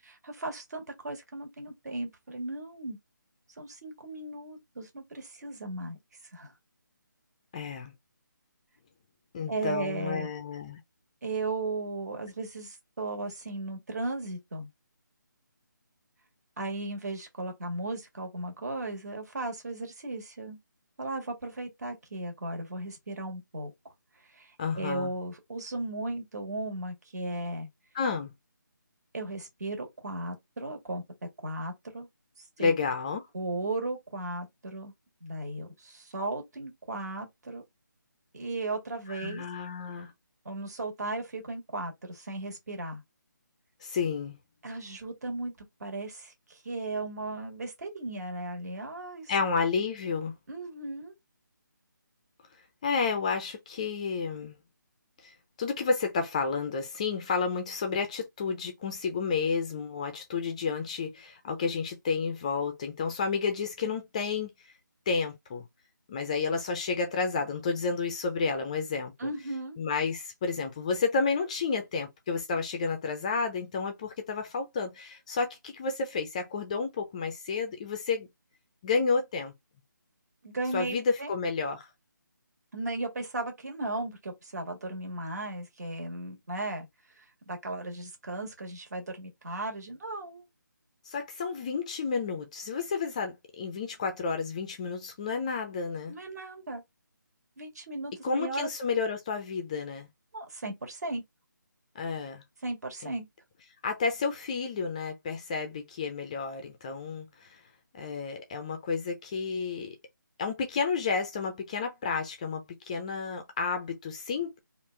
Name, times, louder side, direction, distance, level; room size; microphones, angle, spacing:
voice 1, 0.0-3.0 3.6-6.0 6.3-6.5 9.5-10.3 11.2-14.7 16.6-20.6 21.0-23.7 24.3-27.7 29.1-31.0 31.4-32.1 32.4-32.8 33.3-34.9 35.2-37.6 38.3-39.4 40.4-43.0 44.6-45.5 45.8-49.3 50.5-51.1 69.2-69.8 80.4-81.3 82.7-86.9 87.2-90.5 96.1-96.8 97.6-98.7 100.3-101.2 102.6-103.3, right 2 dB, 55° right, 1.6 m, -36 dB
voice 2, 7.5-7.9 9.3-10.8 24.6-25.1 27.9-28.3 32.6-33.3 39.1-40.1 43.8-44.4 49.3-50.3 52.8-54.6 55.2-55.3 55.6-64.5 65.1-65.6 66.1-69.1 69.8-78.3 78.8-79.5 80.7-81.9 91.0-96.2 98.2-100.1 102.0-102.4 103.0-103.1 103.8-107.6 107.9-109.9 110.4-114.6, left 5 dB, 20° left, 0.4 m, -31 dB
3.4 x 2.4 x 3.2 m
figure-of-eight pair, 160°, 11 cm